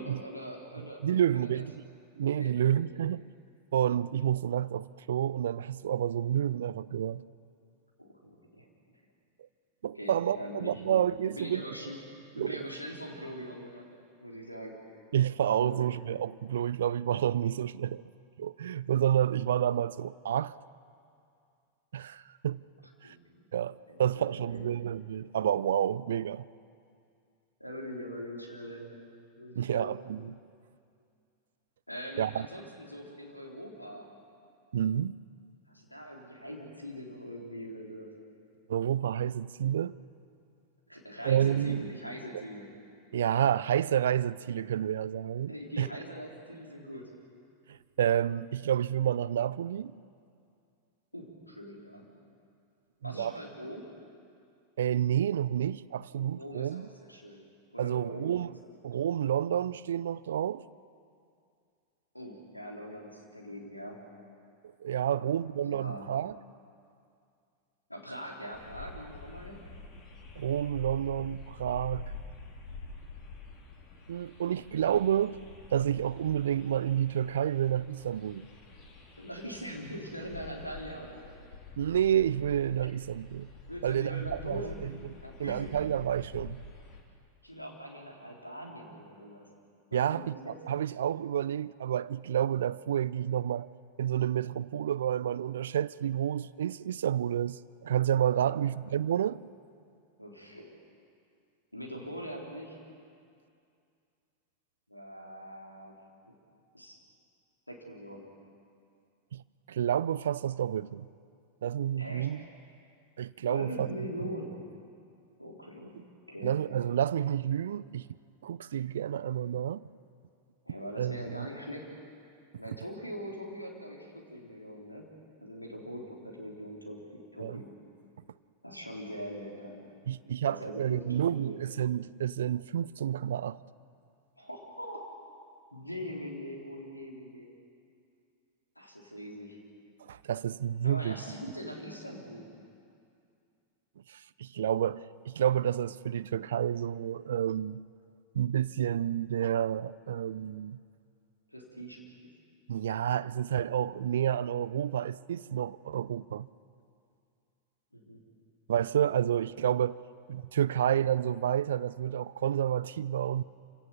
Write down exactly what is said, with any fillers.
Die Löwen, richtig. Nee, die Löwen. Und ich musste nachts auf Klo und dann hast du aber so einen Löwen einfach gehört. Mama, Mama, gehst du bitte aufs Klo? wäre bestimmt vom Klo gekommen, muss ich sagen. Ich war auch so schnell auf dem Klo. Ich glaube, ich war noch nie so schnell auf dem Klo. Besonders, ich war damals so acht. Ja, das war schon sehr, sehr wild. Aber wow, mega. Da würde ich aber ganz schnell rennen. Muss ich Ja, sagen. absolut. Ja. Ähm, ansonsten so in Europa. Mhm. Hast du da irgendwie heiße Ziele noch irgendwie oder sowas? Europa heiße Ziele. Reiseziele, Ähm, nicht heiße Ziele. ja, heiße Reiseziele können wir ja sagen. Nee, heiße Reiseziele sind gut. Ähm, ich glaube, ich will mal nach Napoli. Oh, schön, ja. Warst du schon Na, mal in Rom? äh, nee, noch nicht. Absolut Rom ist auch Rom. sehr schön. Also Oder Rom, Rom, Rom, London stehen noch drauf. oh, ja, London ist eine Gegend, ja. Ja, Rom, London, Ja. Prag. Ja, Prag, ja, Prag kann man auch mal hin. Rom, London, Prag. Hm, Und ich glaube, dass ich auch unbedingt mal in die Türkei will, nach Istanbul. Nach Istanbul, ich dachte nach Antalya. Nee, ich will nach Istanbul. Willst Weil du in lieber nach Antalya, Polen? Nach in Antalya war ich schon. Ich will auch mal gerne nach Albanien oder sowas. Ja, habe ich, Irgendwie sehr. hab ich auch überlegt, aber ich glaube, da vorher gehe ich nochmal in so eine Metropole, weil man unterschätzt, wie groß Is Istanbul ist. Du kannst ja mal raten, wie viele Ja, Einwohner? uff. Metropole an sich. Äh, sechs Millionen. Glaube fast das Doppelte. Lass mich nicht Echt? lügen. Ich glaube Fünf fast das Doppelte. Millionen. Okay. Okay. Lass, mich- also lass mich nicht lügen. Ich guck's dir gerne einmal nach. Ja, aber das wäre gar Ähm, nicht schlecht. Weil Tokio, Tokio hat, glaube ich, vierzig Millionen, ne? Also Metropole natürlich in, To- in ja. Tokio. Das ist schon sehr, sehr, sehr. Ich, ich Das ist habe aber äh, wirklich gelogen. viel. Es sind, es sind fünfzehn Komma acht. Jemine und Emine. Das ist riesig. Das ist Aber wirklich das riesig. Ziel nach Istanbul. Ich glaube, ich glaube, dass es für die Türkei so ähm, ein bisschen der, ähm, Prestige ist. ja, es ist halt auch näher an Europa. Es ist noch Europa. Mhm. Weißt du? Also ich glaube, Türkei dann so weiter, das wird auch konservativer und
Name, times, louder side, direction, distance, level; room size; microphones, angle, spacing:
voice 1, 0.0-1.6 2.4-2.9 8.0-8.7 10.0-10.8 11.3-12.0 12.3-13.9 14.2-15.0 15.6-15.9 23.0-23.4 23.9-24.7 27.6-28.9 29.4-30.0 31.9-34.1 35.7-38.1 40.9-42.7 45.5-47.1 51.1-52.0 53.0-53.9 56.3-57.5 57.7-58.4 58.7-59.0 62.1-64.0 65.0-65.2 65.6-66.1 67.9-69.6 79.2-81.4 83.7-84.8 85.2-85.7 87.4-89.5 89.9-90.6 98.3-98.5 100.2-100.8 101.7-102.8 104.9-106.0 106.3-106.4 106.7-107.0 107.7-108.3 112.0-112.3 113.5-114.6 115.4-116.0 116.3-116.6 120.6-121.9 122.6-125.1 125.4-127.0 127.3-127.7 128.6-129.9 130.4-131.6 134.4-135.0 135.7-137.5 138.8-139.6 140.8-142.5 151.5-152.0 157.9-158.2, equal, 90° left, 3.6 m, -42 dB
voice 2, 1.0-1.7 2.2-3.2 3.7-7.2 9.8-11.6 12.4-12.6 15.1-18.0 18.4-20.5 21.9-22.6 23.0-23.2 23.5-26.5 29.6-30.3 32.2-32.5 34.7-35.2 38.7-40.0 41.2-41.9 42.3-42.4 43.1-45.9 47.7-49.9 53.0-53.3 54.8-56.9 57.8-58.5 58.8-60.6 64.8-66.3 70.4-72.1 74.1-75.4 75.7-78.5 81.8-83.5 83.8-84.9 85.4-86.6 89.9-90.4 90.7-93.7 94.0-99.4 109.3-109.4 109.7-111.1 111.6-112.4 113.2-113.9 116.4-118.1 118.4-119.9 121.0-121.5 127.4-127.6 130.1-133.6 140.0-141.2 144.1-147.8 148.3-150.8 152.7-156.5 158.7-160.0 160.3-163.4, right 10 dB, 65° right, 0.4 m, -29 dB
sound 1, 68.5-87.0, left 4 dB, 40° left, 3.7 m, -48 dB
27.0 x 17.0 x 7.1 m
figure-of-eight pair, 90°, 0 cm